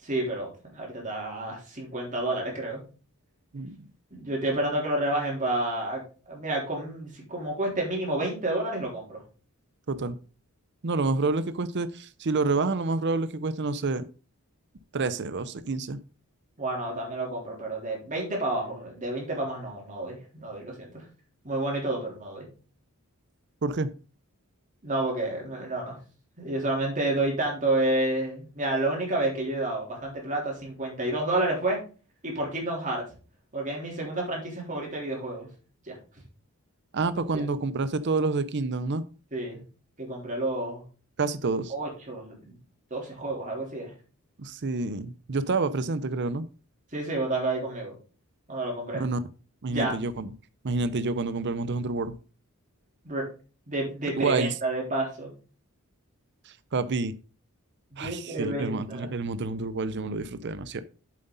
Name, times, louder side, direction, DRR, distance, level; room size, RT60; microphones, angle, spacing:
voice 1, 0.0-2.8 4.1-9.2 16.6-21.0 21.4-22.5 24.8-26.0 26.4-31.8 32.2-33.0 33.5-35.5 35.8-36.0 37.3-37.4 39.3-39.6 40.0-40.8 41.7-42.6 42.9-43.9 46.9-47.9 48.5-49.0 49.7-49.9 53.0-53.3 53.7-55.3 57.9-59.1, right 2 dB, 35° right, -1 dB, 3.5 m, -30 dB
voice 2, 3.5-3.9 9.9-10.2 10.8-14.0 14.9-16.0 23.6-23.9 36.9-39.0 41.2-41.7 44.4-46.5 48.9-49.2 49.6-50.3 50.6-52.2 54.2-54.5 56.5-57.1 58.0-60.8, right 3 dB, 50° right, 13 dB, 0.6 m, -28 dB
8.0 x 7.5 x 3.9 m, 0.36 s
head